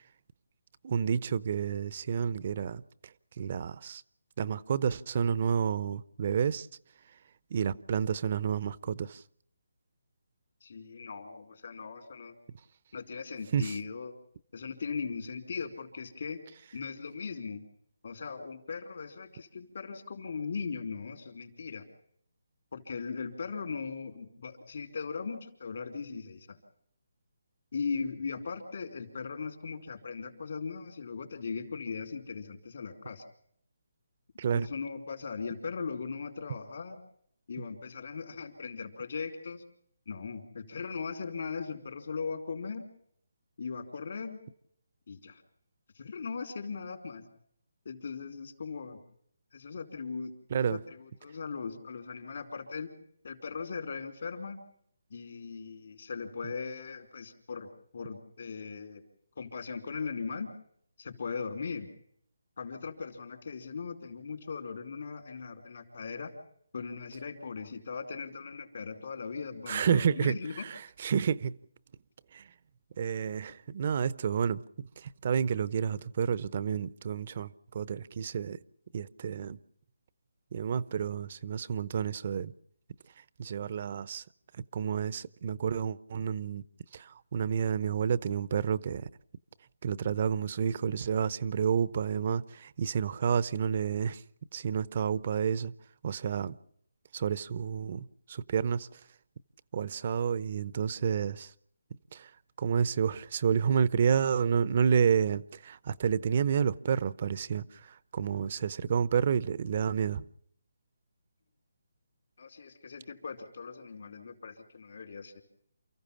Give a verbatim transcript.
Un dicho que decían que era que las, las mascotas son los nuevos bebés y las plantas son las nuevas mascotas. Sí, no, o sea, no, eso no, no tiene sentido, eso no tiene ningún sentido, porque es que no es lo mismo. O sea, un perro, eso de que es que el perro es como un niño, no, eso es mentira. Porque el, el perro no, va- si te dura mucho, te va a durar dieciséis años. Y, y aparte, el perro no es como que aprenda cosas nuevas y luego te llegue con ideas interesantes a la casa. Claro, Eso no va a pasar. Y el perro luego no va a trabajar y va a empezar a, a emprender proyectos. No, el perro no va a hacer nada de eso. El perro solo va a comer y va a correr y ya. El perro no va a hacer nada más. Entonces es como esos atributos, esos claro, atributos a los, a los animales. Aparte, el, el perro se reenferma y se le puede, pues por, por eh, compasión con el animal, se puede dormir. Cambio otra persona que dice, no, tengo mucho dolor en, una, en la, en la cadera, pero no va a decir, ay, pobrecita, va a tener dolor en la cadera toda la vida, vamos a dormirlo. Eh, nada, esto, bueno, está bien que lo quieras a tu perro, yo también tuve muchas mascotas, las quise y este y demás, pero se me hace un montón eso de llevarlas, eh, como es, me acuerdo un, una amiga de mi abuela tenía un perro que, que lo trataba como su hijo, le llevaba siempre upa además, y se enojaba si no le, si no estaba upa de ella, o sea, sobre su, sus piernas o alzado, y entonces como es, se, vol- se volvió malcriado, no, no le, hasta le tenía miedo a los perros, parecía, como se acercaba un perro y le, le daba miedo. No, sí, es que ese tipo de trato a los animales me parece que no debería ser.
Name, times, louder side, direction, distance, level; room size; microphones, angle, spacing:
voice 1, 0.8-2.8 3.4-4.0 4.4-6.7 7.5-9.2 13.5-13.7 34.4-34.7 50.5-50.8 69.7-71.6 72.3-72.5 73.0-78.6 78.9-79.6 80.5-82.5 83.4-84.2 84.7-86.6 86.9-89.1 89.8-94.2 94.5-95.7 96.0-96.6 97.1-99.0 99.7-101.5 102.1-102.3 102.6-110.2, right 7 dB, 40° right, 0.8 m, -30 dB
voice 2, 10.6-12.4 12.9-14.1 14.5-16.4 16.7-17.6 18.0-21.8 22.7-26.6 27.7-33.2 34.5-37.0 37.5-39.6 40.1-42.9 43.6-44.4 45.1-45.4 46.0-47.3 47.8-49.0 49.5-52.9 53.2-54.6 55.1-59.0 59.4-60.5 61.0-61.9 62.6-66.3 66.7-70.5 112.4-115.4, left 5 dB, 60° left, 4.6 m, -39 dB
29.0 x 15.0 x 7.3 m
hypercardioid pair, 160°, 0 cm